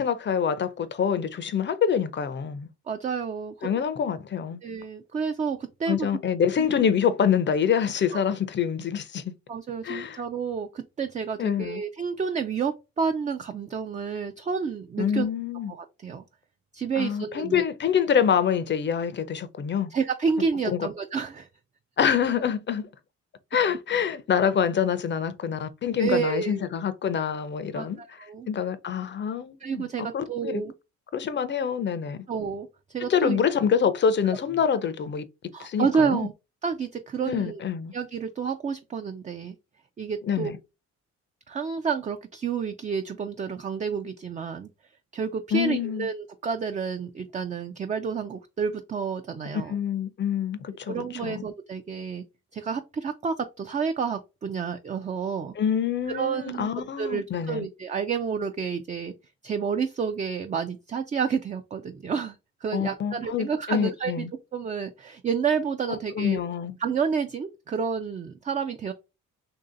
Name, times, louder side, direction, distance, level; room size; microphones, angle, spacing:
voice 1, 0.0-2.7 3.6-4.6 5.9-9.3 9.8-10.2 11.4-11.8 15.0-15.7 17.0-19.9 20.6-20.9 22.0-22.9 23.5-28.0 28.5-29.9 30.1-30.6 31.1-32.2 33.0-35.2 35.6-36.3 37.3-37.9 40.3-40.6 45.5-46.1 49.7-51.4 55.6-57.7 62.7-64.3 66.1-66.8, left 7 dB, 40° left, 0.5 m, -26 dB
voice 2, 2.9-3.7 4.6-6.1 6.6-6.7 8.1-8.2 9.5-15.3 15.7-16.2 16.7-17.6 19.9-21.5 26.0-26.7 27.7-28.5 29.6-30.7 32.3-33.4 35.5-36.3 36.6-37.6 37.9-39.6 40.0-40.5 41.5-44.7 45.1-49.8 50.9-52.2 52.5-55.5 56.1-56.7 57.0-59.1 59.4-64.3 64.5-66.4 66.8-68.9, right 6 dB, 25° right, 0.3 m, -30 dB
2.9 x 2.7 x 3.7 m
cardioid pair, 90°, 30 cm